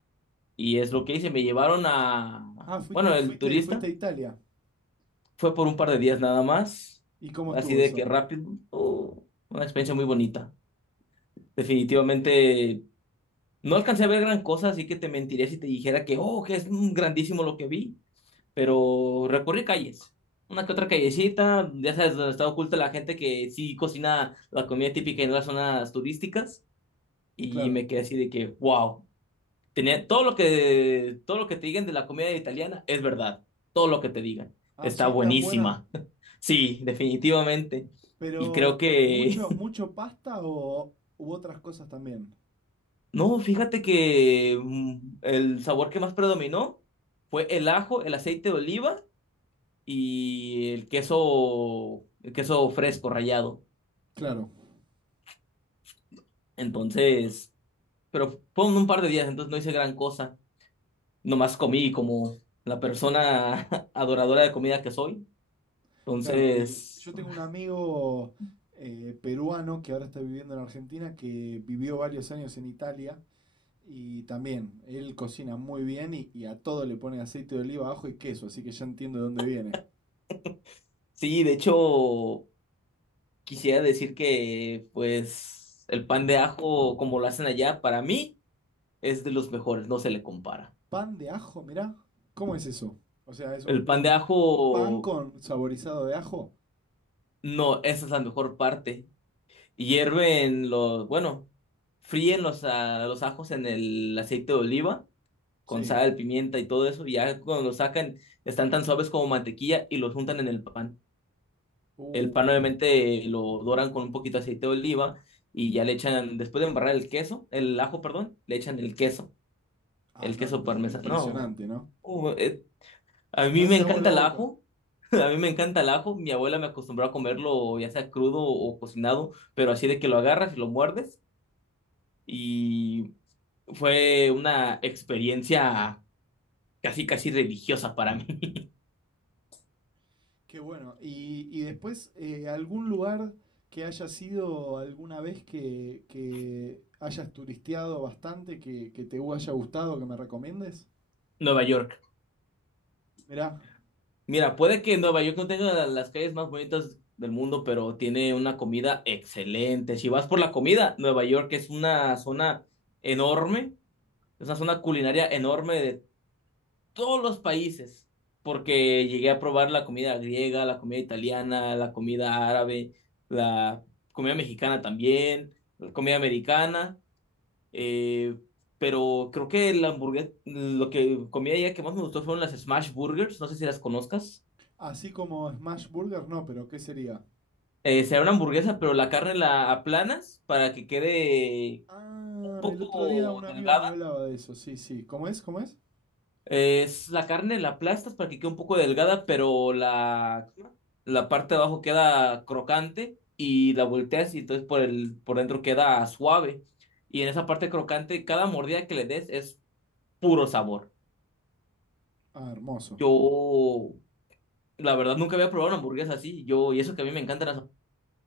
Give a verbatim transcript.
Y es lo que hice, me llevaron a, Ah, bueno, fuiste, el fuiste, turista fuiste a Italia. fue por un par de días nada más, ¿Y cómo así estuvo de que eso? rápido, oh, una experiencia muy bonita. Definitivamente no alcancé a ver gran cosa, así que te mentiría si te dijera que, oh, que es mm, grandísimo lo que vi, pero recorrí calles, una que otra callecita, ya sabes, donde está oculta la gente que sí cocina la comida típica en las zonas turísticas, y Claro. me quedé así de que, wow, tenía todo lo que, todo lo que te digan de la comida italiana es verdad, todo lo que te digan, Ah, está sí, tan buena. buenísima, sí, definitivamente, y creo Pero, que, ¿mucho, mucho pasta o u otras cosas también? no, fíjate que mm, el sabor que más predominó fue el ajo, el aceite de oliva y el queso, el queso fresco rallado. Claro. Entonces, pero fue en un par de días, entonces no hice gran cosa. Nomás comí como la persona adoradora de comida que soy. Claro, el- Entonces, yo tengo un amigo eh, peruano que ahora está viviendo en Argentina, que vivió varios años en Italia y también él cocina muy bien y, y a todo le pone aceite de oliva, ajo y queso, así que ya entiendo de dónde viene. sí, de hecho, quisiera decir que, pues, el pan de ajo, como lo hacen allá, para mí es de los mejores, no se le compara. Pan de ajo, mirá, ¿cómo es eso? O sea, es El un, pan de un pan ajo, con saborizado de ajo. no, esa es la mejor parte. Hierven los, bueno, fríen los, ah, los ajos en el aceite de oliva, con Sí. sal, pimienta y todo eso, y ya cuando los sacan, están tan suaves como mantequilla y los juntan en el pan. El pan Uh, obviamente lo doran con un poquito de aceite de oliva y ya le echan, después de embarrar el queso, el ajo, perdón, le echan el queso, ah, el no, queso im- parmesano. No, impresionante, ¿no? uh, eh, a Me mí me hace agua en encanta la el boca. ajo. A mí me encanta el ajo. Mi abuela me acostumbró a comerlo ya sea crudo o cocinado, pero así de que lo agarras y lo muerdes. Y fue una experiencia casi, casi religiosa para mí. Qué bueno. Y, y después, eh, ¿algún lugar que hayas ido alguna vez que, que hayas turisteado bastante, que, que te haya gustado, que me recomiendes? Nueva York. Mirá, Mira, puede que Nueva York no tenga la- las calles más bonitas del mundo, pero tiene una comida excelente. Si vas por la comida, Nueva York es una zona enorme, es una zona culinaria enorme de todos los países, porque llegué a probar la comida griega, la comida italiana, la comida árabe, la comida mexicana también, la comida americana, eh, pero creo que la hamburguesa, lo que comí allá que más me gustó fueron las Smash Burgers, no sé si las conozcas. así como Smash Burger, no, pero ¿qué sería? Eh, será una hamburguesa, pero la carne la aplanas para que quede un Ah, el otro día poco un amigo me delgada. hablaba de eso, sí, sí. ¿Cómo es? ¿Cómo es? Es la carne, la aplastas para que quede un poco delgada, pero la, la parte de abajo queda crocante y la volteas y entonces por el, por dentro queda suave. Y en esa parte crocante, cada mordida que le des es puro sabor. Ah, hermoso. Yo, la verdad, nunca había probado una hamburguesa así. Yo, y eso que a mí me encantan las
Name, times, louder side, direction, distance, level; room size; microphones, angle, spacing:
voice 1, 0.6-3.8 5.4-6.9 7.5-9.1 9.5-10.5 11.6-12.8 13.6-17.9 18.6-19.9 20.5-26.5 27.4-28.9 29.8-33.4 33.8-34.4 34.8-35.8 36.4-37.8 38.4-39.4 43.1-46.7 47.3-49.0 49.9-52.0 52.2-53.6 56.6-57.4 58.1-60.3 61.2-62.3 62.7-65.2 66.1-66.7 67.1-67.4 81.2-82.4 83.5-85.5 85.9-88.3 89.0-90.7 93.7-95.0 97.4-99.0 99.8-101.4 102.1-105.0 105.7-108.1 108.5-110.9 112.1-115.1 115.5-119.2 120.2-121.4 122.0-122.6 123.3-124.5 125.1-129.3 129.6-131.1 132.3-133.1 133.7-136.0 136.8-138.4 151.4-151.9 154.3-156.9 157.2-162.6 163.0-163.7 164.4-166.0 167.0-167.9 168.4-172.9 173.3-173.8 174.1-175.5 175.8-176.9 177.7-178.4 178.8-184.3 187.8-190.2 190.5-191.8 192.6-193.9 196.5-200.4 201.1-203.1 203.4-206.6 207.1-209.5 210.2-210.8 213.0-213.9 214.8-217.6, left 3 dB, 25° left, 0.7 m, -25 dB
voice 2, 2.7-4.4 7.2-8.0 27.5-27.8 34.8-35.8 38.2-38.8 39.0-40.9 41.2-42.3 54.2-54.8 66.2-68.3 68.7-73.2 73.8-79.7 90.9-91.9 92.4-92.9 93.3-94.1 94.5-96.5 105.7-106.0 112.0-112.3 120.1-120.6 120.8-121.8 123.5-124.4 140.5-143.3 143.7-150.8 153.3-153.7 184.8-187.2 191.9-195.7 212.3-213.0, right 2 dB, 20° right, 0.7 m, -35 dB
5.7 x 2.2 x 2.5 m
head